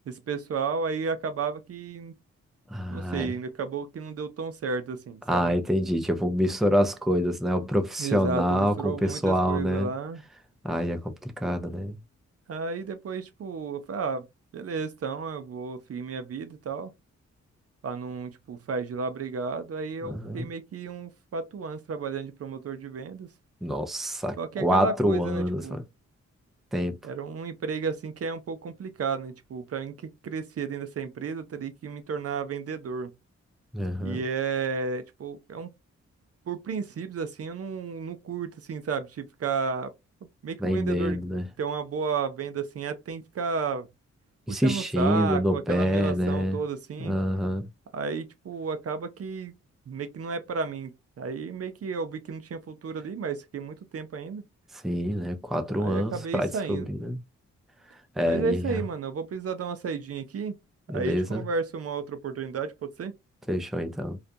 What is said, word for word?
esse pessoal, aí acabava que, não sei, Ah, acabou que não deu tão certo assim, ah, sabe? entendi. Tipo, misturou as coisas, né? O Exato, profissional com o misturou muitas pessoal, coisas né? lá. Aí é complicado, né? Aí depois, tipo, eu falei, ah, beleza, então eu vou seguir minha vida e tal, pra não, tipo, sair de lá brigado. Aí eu fiquei Aham. meio que uns quatro anos trabalhando de promotor de vendas. Nossa, Só que é aquela quatro coisa, né, anos, tipo, mano. Tempo. era um emprego assim que é um pouco complicado, né? Tipo, para mim que crescer dentro dessa empresa, eu teria que me tornar vendedor. E Aham. é, tipo, é um, por princípios, assim, eu não, não curto, assim, sabe? Tipo, ficar, meio que o vendedor Vendendo, né? ter uma boa venda, assim, é tem que ficar puxando o Insistindo saco, no aquela pé, apelação né? toda, assim. Aham. Aí, tipo, acaba que meio que não é para mim. Aí meio que eu vi que não tinha futuro ali, mas fiquei muito tempo ainda. Sim, né? Quatro Aí anos acabei pra saindo. descobrir, né? Mas É, é e, isso aí, mano. Eu vou precisar dar uma saidinha aqui. Aí a gente beleza. conversa uma outra oportunidade, pode ser? Fechou então.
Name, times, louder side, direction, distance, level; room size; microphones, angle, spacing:
voice 1, 0.1-2.1 2.9-5.5 8.0-10.2 12.5-14.2 14.5-16.9 17.8-23.3 24.4-25.8 27.0-29.9 30.2-33.1 34.0-35.7 36.5-39.9 40.4-41.2 41.6-43.9 44.5-47.2 47.9-49.5 49.9-50.9 51.2-54.4 55.8-56.9 58.2-60.5 60.9-63.1, right 5 dB, 55° right, 0.5 m, -32 dB
voice 2, 2.7-3.3 5.3-9.9 10.6-12.0 20.0-20.5 23.6-25.8 26.7-27.0 33.7-34.2 40.6-41.5 44.5-46.6 47.0-47.7 54.7-57.2 58.2-58.8 60.9-61.4 63.5-64.2, equal, ahead, 0.5 m, -26 dB
2.4 x 2.2 x 2.6 m
cardioid pair, 55°, 29 cm